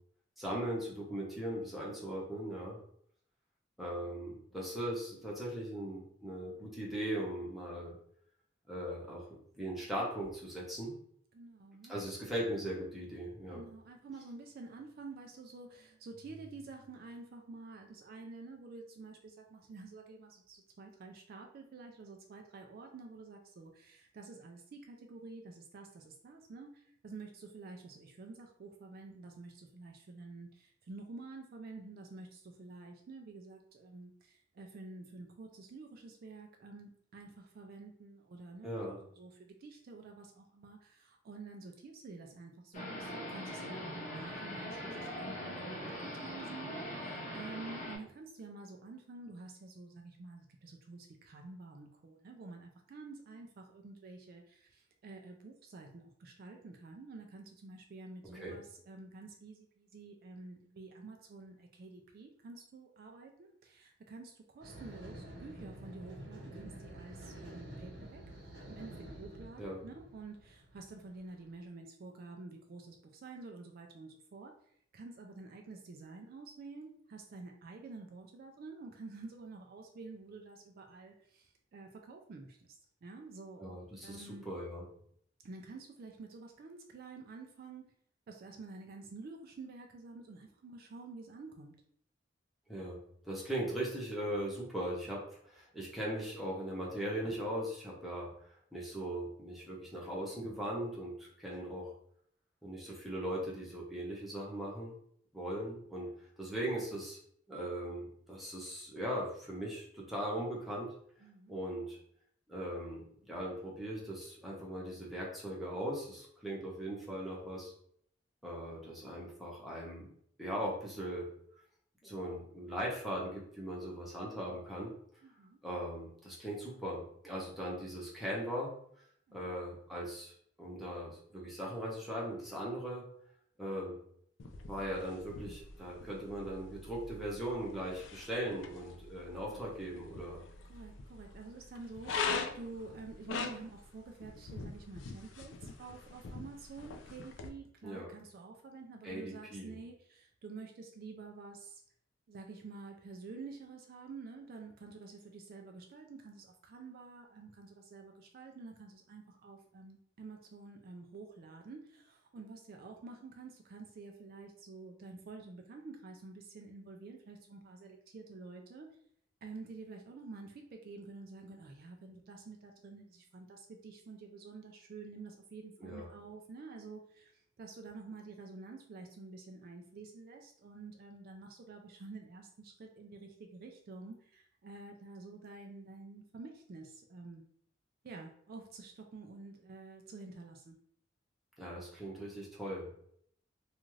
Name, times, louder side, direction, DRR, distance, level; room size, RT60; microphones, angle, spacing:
voice 1, 0.4-2.8 3.8-7.9 8.7-9.2 9.6-10.9 11.9-13.6 38.6-39.0 58.3-58.6 69.6-69.8 83.6-84.9 92.7-93.0 93.2-98.3 98.7-101.9 102.6-104.9 105.3-106.1 106.4-107.2 107.5-110.9 111.5-112.0 112.5-117.7 118.4-120.1 120.4-121.3 122.0-124.9 125.6-128.7 129.3-130.3 130.6-133.0 133.6-134.0 134.6-140.4 147.8-148.1 149.0-149.7 175.8-176.1 191.6-192.9, right 1 dB, ahead, -5 dB, 0.8 m, -39 dB
voice 2, 11.3-12.0 13.5-68.2 68.7-74.5 74.9-82.8 83.0-83.7 84.0-84.5 85.4-87.9 88.3-91.8 111.2-111.6 125.2-125.6 129.3-129.6 139.4-139.6 140.7-151.8 152.3-169.0 169.4-187.4 188.0-190.8, right 3 dB, 55° right, 2 dB, 0.3 m, -49 dB
sound 1, 42.7-48.0, equal, 40° left, 0.7 m, -42 dB
sound 2, 64.6-71.5, right 1 dB, 70° right, 1.2 m, -49 dB
sound 3, 134.4-147.5, left 4 dB, 80° left, 0.4 m, -43 dB
2.5 x 2.4 x 3.0 m, 0.65 s
head